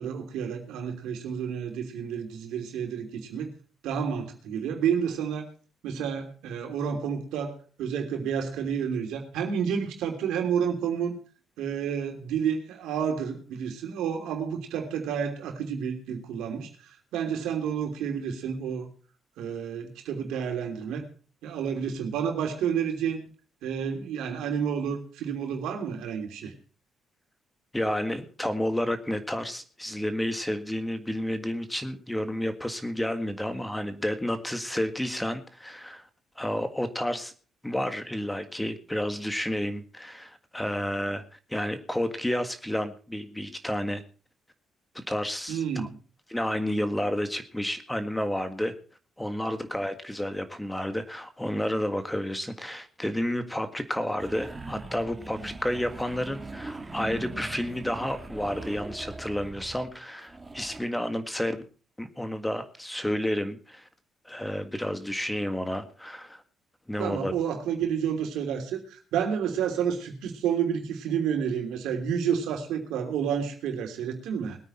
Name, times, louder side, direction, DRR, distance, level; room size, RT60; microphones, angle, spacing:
voice 1, 0.0-3.5 3.8-5.4 5.8-11.2 11.6-16.7 17.1-18.9 19.4-21.0 21.4-23.2 23.6-26.5 45.5-45.9 67.0-74.6, right 7 dB, 90° right, 3 dB, 3.2 m, -30 dB
voice 2, 27.7-36.1 36.4-37.3 37.6-44.0 45.0-45.6 46.3-48.7 49.2-61.6 62.0-63.8 64.3-66.4 66.9-67.3, left 1 dB, 10° left, 9 dB, 1.7 m, -31 dB
sound 1, 54.2-59.9 60.2-60.8, right 3 dB, 20° right, 2.5 m, -40 dB
21.0 x 9.1 x 4.4 m, 0.39 s
cardioid pair, 90°, 0 cm